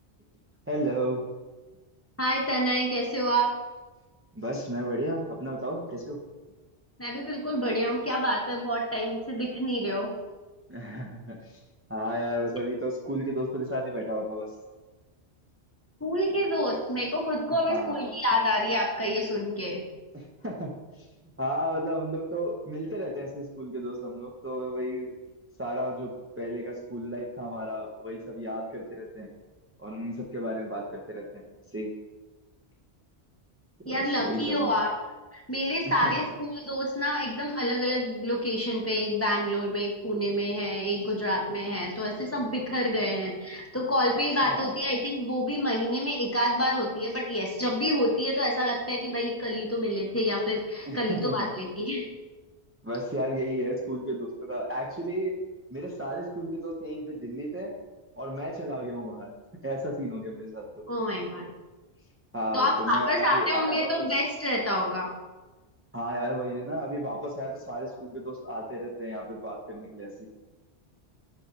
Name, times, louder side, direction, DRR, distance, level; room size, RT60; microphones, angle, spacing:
voice 1, 0.7-1.2 4.3-6.2 10.7-11.6 11.9-14.5 17.7-18.1 20.1-21.0 21.4-25.1 25.6-29.3 29.8-31.4 31.7-31.9 33.8-34.7 35.8-36.3 44.4-44.7 50.8-51.5 52.8-55.4 55.7-57.7 58.2-59.3 59.6-60.8 62.3-64.1 65.9-70.3, equal, 15° right, -3 dB, 0.5 m, -33 dB
voice 2, 2.2-3.5 7.0-10.1 16.0-19.8 33.8-34.9 35.3-36.3 36.5-52.1 60.9-61.4 62.5-65.1, equal, 15° left, -2 dB, 0.8 m, -28 dB
5.3 x 4.3 x 5.2 m, 1.2 s
omnidirectional pair, 1.1 m